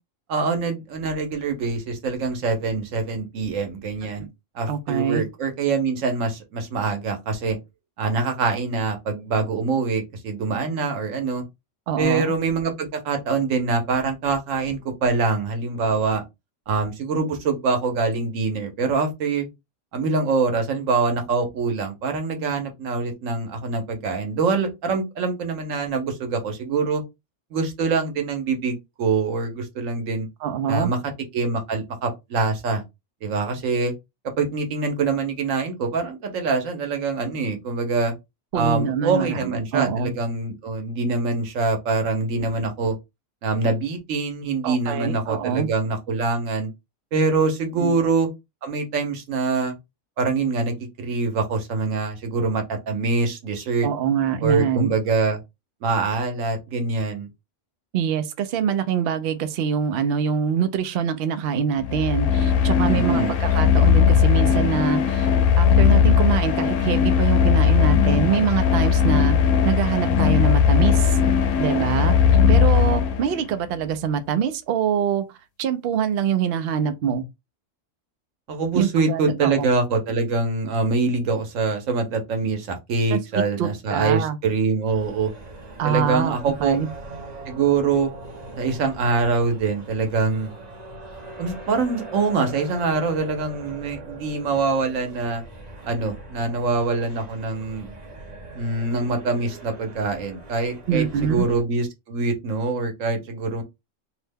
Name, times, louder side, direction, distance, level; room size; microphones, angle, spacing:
voice 1, 0.3-4.3 4.5-7.6 8.0-11.4 12.0-16.2 16.7-19.5 19.9-27.0 27.5-30.3 30.7-31.0 31.3-32.8 33.2-33.9 34.4-38.1 38.5-42.9 43.4-46.7 47.1-48.3 48.6-49.8 50.2-53.9 54.4-55.4 55.8-57.3 62.9-63.3 78.5-85.3 85.8-86.8 87.5-88.1 88.6-90.5 91.4-95.4 95.8-97.9 98.5-103.6, right 4 dB, 90° right, 1.2 m, -24 dB
voice 2, 4.7-5.2 11.9-12.3 30.4-30.9 38.5-40.1 44.6-45.7 47.8-47.9 53.8-54.9 57.9-69.4 69.6-71.2 71.6-72.2 72.5-77.3 78.7-79.7 83.1-84.4 85.8-86.3 86.6-86.9 100.9-101.5, right 8 dB, 60° right, 0.7 m, -24 dB
sound 1, 61.8-73.5, left 7 dB, 80° left, 0.9 m, -18 dB
sound 2, 84.9-101.6, right 2 dB, 35° right, 0.9 m, -41 dB
2.8 x 2.1 x 3.3 m
omnidirectional pair, 1.3 m